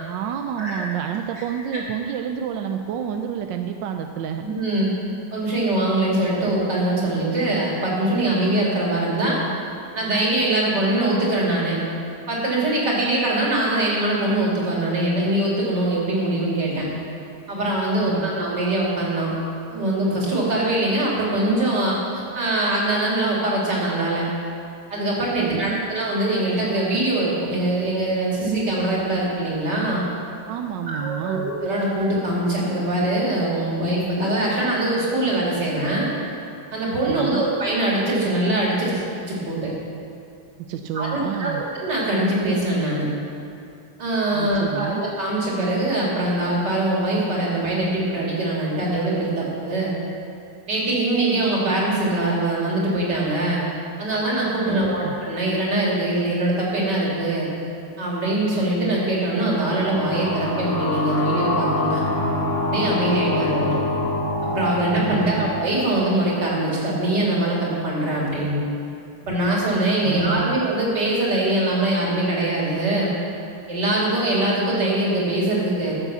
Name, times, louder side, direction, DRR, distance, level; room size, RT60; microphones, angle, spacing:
voice 1, 0.1-4.4 18.0-18.3 25.4-25.9 30.5-31.5 37.1-37.5 40.7-41.6 44.3-45.0 54.7-55.1 63.3-63.8 64.9-65.5 70.0-70.6, right 9 dB, 70° right, 5 dB, 1.1 m, -29 dB
voice 2, 4.4-4.9 5.3-9.4 9.9-11.8 12.3-16.9 17.5-19.3 19.7-24.2 24.9-30.0 30.9-36.1 36.7-39.7 41.0-43.1 44.0-49.9 50.7-53.6 54.0-57.5 58.0-62.0 62.7-63.8 64.4-68.6 69.3-73.1 73.7-75.9, right 1 dB, 50° right, -5 dB, 3.5 m, -23 dB
sound 1, 59.3-66.7, left 2 dB, 35° left, 2.4 m, -26 dB
14.0 x 7.2 x 6.9 m, 2.5 s
omnidirectional pair, 2.4 m